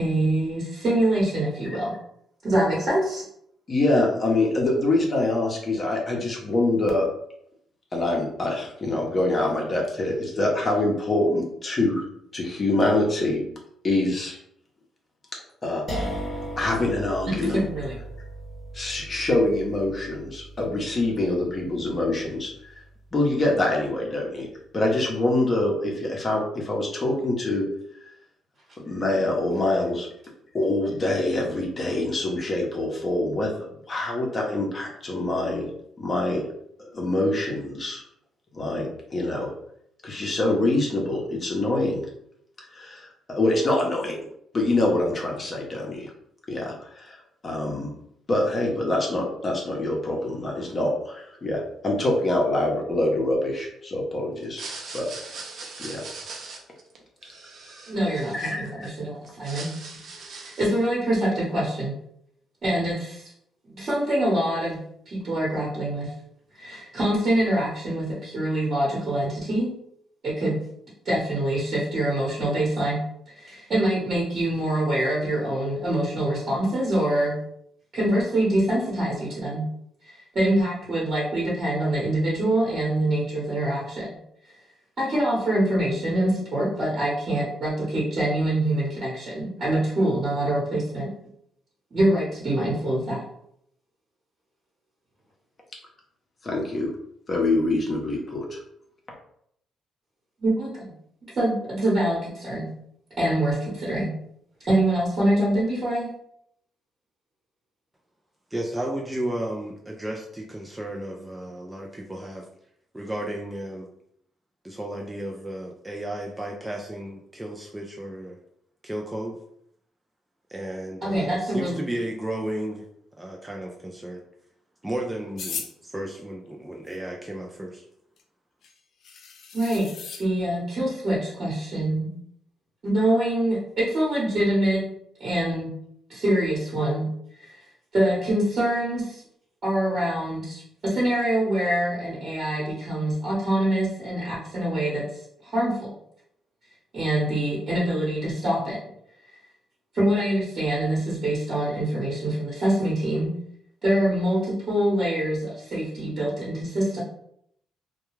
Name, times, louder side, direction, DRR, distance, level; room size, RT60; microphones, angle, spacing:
voice 1, 0.0-1.9 2.4-3.2 17.4-17.9 57.9-59.7 60.4-61.9 62.6-63.2 63.7-64.8 65.1-66.1 66.5-69.7 70.2-70.6 71.0-73.0 73.3-77.4 77.9-79.6 80.0-84.2 85.0-91.1 91.9-93.3 100.4-100.9 101.3-102.7 103.2-104.1 104.7-106.1 121.0-121.7 129.5-129.9 130.2-132.1 132.8-134.9 135.2-135.7 136.1-137.1 137.4-137.5 137.9-139.2 139.6-145.0 145.4-145.9 146.9-148.8 149.9-153.3 153.8-157.0, right 1 dB, 45° right, -7 dB, 1.0 m, -25 dB
voice 2, 3.7-7.1 7.9-12.0 12.3-13.4 13.8-14.4 15.6-15.8 16.6-17.6 18.7-22.8 23.1-24.5 24.7-27.6 28.9-30.1 30.5-35.7 36.0-36.4 36.8-38.0 38.5-39.5 40.0-42.0 42.7-44.2 44.5-46.1 46.5-47.9 48.3-54.6 54.9-55.1 55.8-56.0 58.3-58.9 96.4-96.9 97.3-98.6, left 2 dB, 35° left, -1 dB, 0.7 m, -25 dB
sound 1, 15.9-22.8, right 1 dB, 15° left, 1.0 m, -37 dB
sound 2, 54.4-58.9 59.2-60.9, right 3 dB, 65° right, 0.5 m, -40 dB
voice 3, 108.5-112.5 112.9-113.9 114.6-118.4 118.8-119.4 120.5-122.9 123.2-124.2 124.8-127.9, right 1 dB, 10° right, -1 dB, 0.4 m, -33 dB
sound 3, 125.4-125.7 128.2-128.3 128.6-128.7 129.0-130.2, left 6 dB, 65° left, 0.4 m, -36 dB
2.2 x 2.2 x 3.1 m, 0.71 s
cardioid pair, 90°, 0 cm